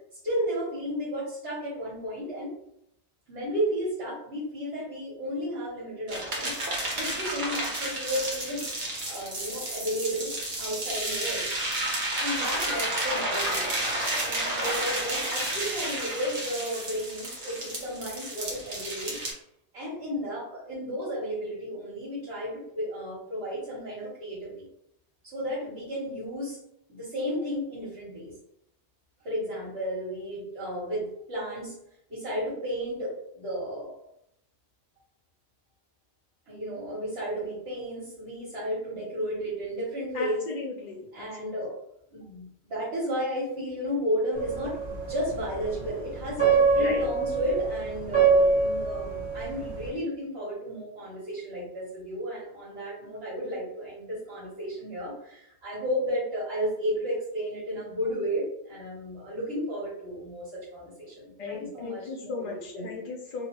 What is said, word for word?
Still, they were feeling they got stuck at one point, and when we feel stuck, we feel that we only have limited options. Which we don't actually even, uh, you know, available outside the world. And that led to anxiety. And actually, I noticed the brain taking some minds what is available, and in the in those availability only, we try to uh, provide some kind of a creative way, so that we can use the same thing in different ways. For example, we uh, with plants, we decided to paint the you know we started to make paints, we started to decorate it in different ways. Absolutely, And uh, absolutely. that is why I feel, you know boredom is not just biological, it has different Right. terms to it. And uh, mm, uh, I'm really looking forward to more conversation like this with you. And on that note, I would like to end this conversation here. I hope that uh, I was able to explain it in a good way, and I'm uh, looking forward to more such conversation. Thank you Thank, so thank much you so for much. listening. Thank you so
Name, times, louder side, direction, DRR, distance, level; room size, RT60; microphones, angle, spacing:
voice 1, 0.2-2.5 3.3-6.5 6.9-8.6 9.1-11.5 12.2-13.7 14.2-19.2 19.7-24.7 25.2-26.6 26.9-28.3 29.2-31.7 32.1-33.9 36.5-40.4 41.1-41.8 42.1-62.5 62.8-62.9, equal, 70° right, -9 dB, 1.3 m, -33 dB
sound 1, 6.1-19.3, right 1 dB, 50° right, 0.8 m, -31 dB
voice 2, 40.1-41.5 46.8-47.0 61.4-63.5, left 4 dB, 55° left, -1 dB, 0.5 m, -36 dB
sound 2, 44.3-49.9, right 5 dB, 10° right, 1.0 m, -25 dB
2.8 x 2.0 x 2.9 m, 0.75 s
omnidirectional pair, 1.1 m